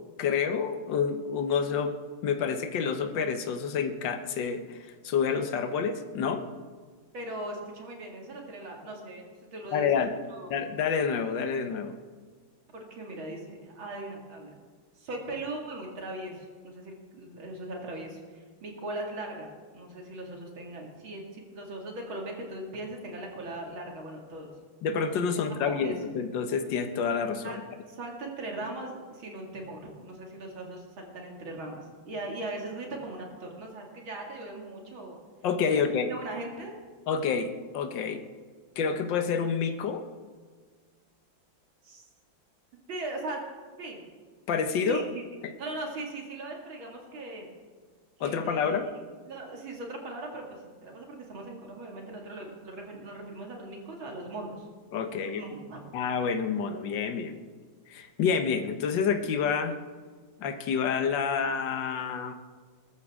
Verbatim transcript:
creo, un, un oso, me parece que el oso perezoso se, enca- se sube a los árboles, ¿no? Pero escucho muy bien, eso no tiene la, no sé, si tú lo Dale, dices, dale, no, dale, dale de nuevo, dale de nuevo. porque mira, dice, adivina, a ver, soy peludo y muy travieso, no sé si eso sea travieso, mi cola es larga, no sé si los osos tengan, si, si los osos de Colombia que tú pienses tengan la cola larga, bueno, todos, De pronto no son como traviesos, es, entonces tienes toda la razón. sal- salto entre ramas sin un temor, no sé si los osos saltan entre ramas, y a, y a veces grito como un actor, no sabes que ya te llueve mucho, Ok, ¿tú crees ok, que sea buena gente? ok, ok. Creo que puede ser un mico. Sí, o sea, sí. ¿Parecido? Sí, no, no, no, sí, sí, sí lo es, pero digamos que, ¿Otra que, palabra? no, sí es otra palabra, pero pues esperamos porque estamos en Colombia, obviamente nosotros lo, lo refer- nos referimos a los micos, a los monos, Ok. los monos, ¿no? Ah, bueno, un mono. Bien, bien. Bien, bien. Entonces aquí va, aquí va la,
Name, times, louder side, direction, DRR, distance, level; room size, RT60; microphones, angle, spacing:
voice 1, 0.2-1.9 2.2-6.4 9.7-10.1 10.5-11.9 24.8-27.6 35.4-36.1 37.1-38.2 38.8-40.0 44.5-45.1 48.2-48.9 54.9-55.4 55.9-57.5 57.9-59.7 60.4-62.3, left 6 dB, 70° left, 7 dB, 1.7 m, -28 dB
voice 2, 7.1-10.0 10.3-10.6 12.7-14.5 15.0-19.5 19.7-24.5 25.6-26.1 27.4-35.2 35.7-36.7 41.8-42.0 42.9-43.4 43.8-44.0 44.9-45.2 45.6-47.5 48.2-48.8 49.3-54.7 55.2-55.9, right 2 dB, 85° right, 0 dB, 3.1 m, -39 dB
21.0 x 13.5 x 3.7 m, 1.5 s
omnidirectional pair, 2.1 m